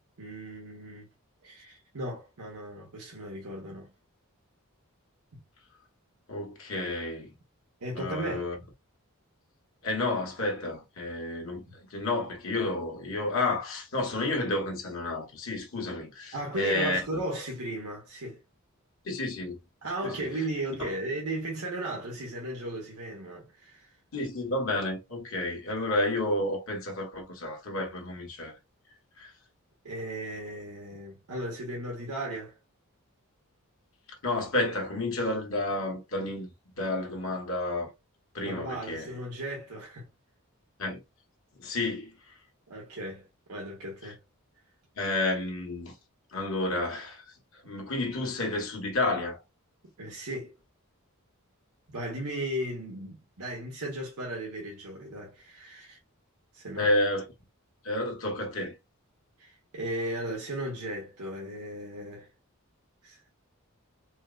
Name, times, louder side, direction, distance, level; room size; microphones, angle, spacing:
voice 1, 0.2-1.1 1.4-3.9 7.8-8.5 11.7-11.8 16.3-18.4 19.8-24.0 29.8-32.5 38.4-40.1 42.7-44.2 50.0-50.5 51.9-56.0 56.5-56.9 59.4-62.3 63.0-63.2, right 1 dB, 90° right, 1.0 m, -36 dB
voice 2, 6.3-7.4 8.0-8.6 9.8-11.6 11.9-17.2 19.0-19.6 20.0-20.3 24.1-28.5 29.2-29.3 34.2-36.5 36.8-37.9 38.3-39.1 40.8-41.0 41.6-42.1 44.0-44.1 45.0-45.9 46.3-47.2 47.6-49.4 56.8-57.3 57.8-58.7, left 2 dB, 65° left, 1.3 m, -30 dB
4.4 x 2.0 x 2.4 m
head